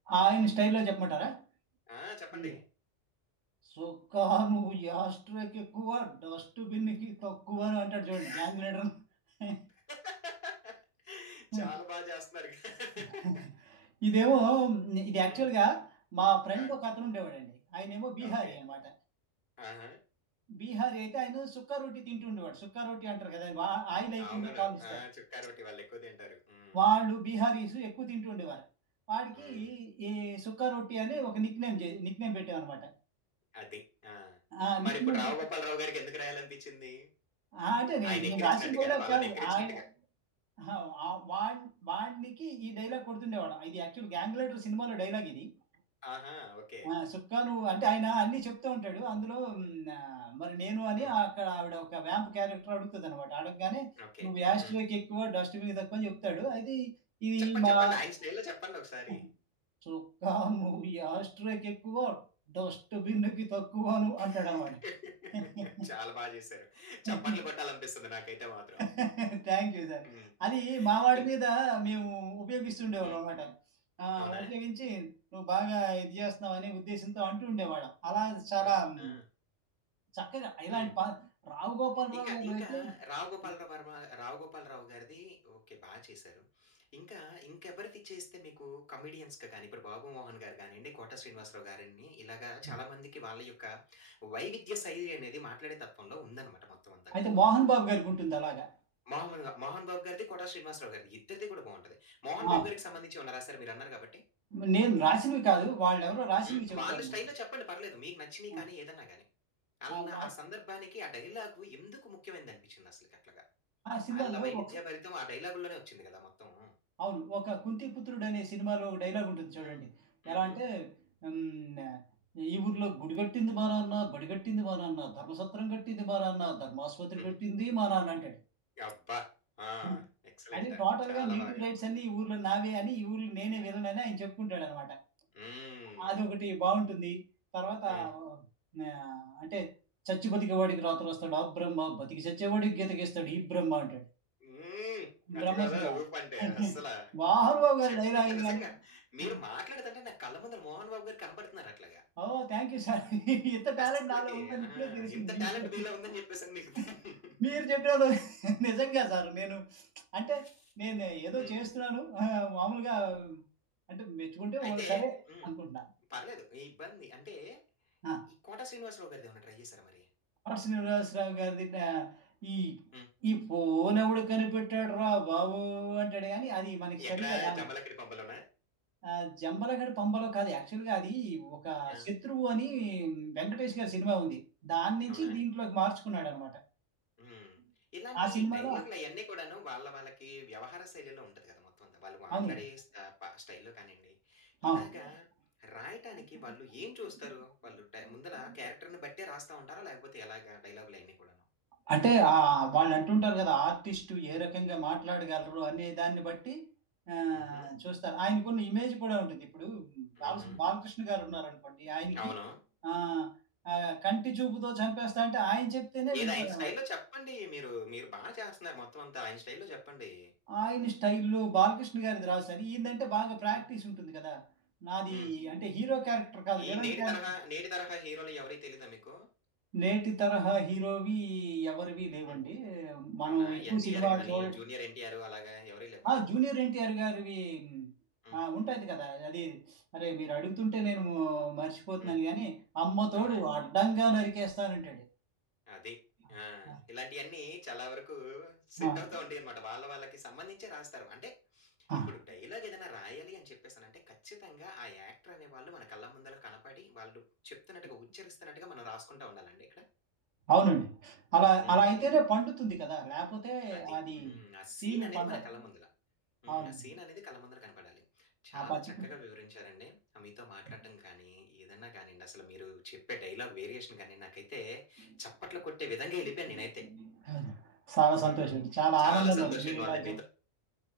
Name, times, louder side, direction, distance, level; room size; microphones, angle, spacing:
voice 1, 0.1-1.4 2.3-2.5 3.7-9.0 9.4-9.7 11.5-11.7 13.2-13.5 14.0-18.9 20.5-25.0 26.7-28.6 29.1-32.9 34.5-35.3 37.5-39.8 40.6-45.5 46.8-53.9 54.2-56.9 57.2-58.0 59.1-59.2 59.9-62.2 62.5-64.8 65.3-65.9 67.1-67.4 68.8-70.1 70.4-73.5 74.0-79.2 80.1-82.9 92.6-92.7 97.1-98.7 102.4-102.7 104.5-107.1 108.5-108.7 109.9-110.3 113.9-114.7 117.0-119.9 120.3-120.9 121.2-122.0 122.3-128.4 129.8-130.0 130.5-135.0 136.0-137.2 137.5-138.4 138.7-139.7 140.1-144.0 145.3-146.0 146.4-146.7 147.1-148.6 149.2-149.4 152.2-155.7 156.8-156.9 157.4-159.8 160.1-160.5 160.8-163.4 163.9-165.2 165.4-165.9 168.0-168.3 170.5-172.1 172.4-172.8 173.2-177.6 179.0-186.6 188.1-188.9 192.3-192.6 194.6-194.9 201.9-206.7 207.1-212.3 212.8-213.3 213.6-216.7 220.5-224.5 224.8-227.2 229.7-234.6 236.0-237.9 238.3-239.7 239.9-245.0 246.7-246.8 248.8-249.0 251.9-252.1 260.5-264.4 264.8-265.5 266.5-266.8 268.5-269.1 270.7-270.8 277.3-277.6 277.9-280.2, right 6 dB, 70° right, 1.2 m, -32 dB
voice 2, 1.9-2.6 8.1-8.6 9.9-10.8 11.0-13.3 15.3-15.4 16.5-16.7 18.2-18.6 19.6-20.0 24.2-26.8 29.3-29.7 33.5-34.4 34.8-37.1 38.0-39.8 46.0-46.9 51.0-51.1 54.0-54.3 54.6-54.7 57.4-59.2 64.2-68.8 70.0-70.3 70.7-71.3 73.0-73.2 74.2-74.5 78.6-79.2 80.7-80.9 82.1-97.1 99.1-104.2 106.4-109.2 109.8-113.4 114.1-116.7 119.6-119.8 120.2-120.6 127.2-127.4 128.8-129.3 129.6-130.0 130.4-130.8 131.1-131.6 135.3-136.3 137.8-138.1 144.4-147.1 147.8-152.0 153.8-157.4 160.3-160.5 161.3-161.7 164.6-165.0 165.3-165.5 166.1-167.6 168.4-170.1 172.9-173.1 177.0-178.4 181.9-182.1 185.1-185.4 187.2-187.6 187.9-195.2 195.6-201.4 204.3-204.4 207.3-207.7 210.2-210.6 212.1-212.6 216.1-220.3 223.5-223.6 225.1-225.3 226.6-229.3 232.3-232.4 233.2-236.2 238.2-238.4 242.0-242.2 243.1-243.4 245.7-246.0 246.3-251.7 252.1-259.8 261.6-261.8 263.7-265.9 266.4-276.9 278.2-278.6 279.0-280.2, left 3 dB, 55° left, 2.0 m, -43 dB
8.8 x 5.8 x 2.5 m
omnidirectional pair, 1.3 m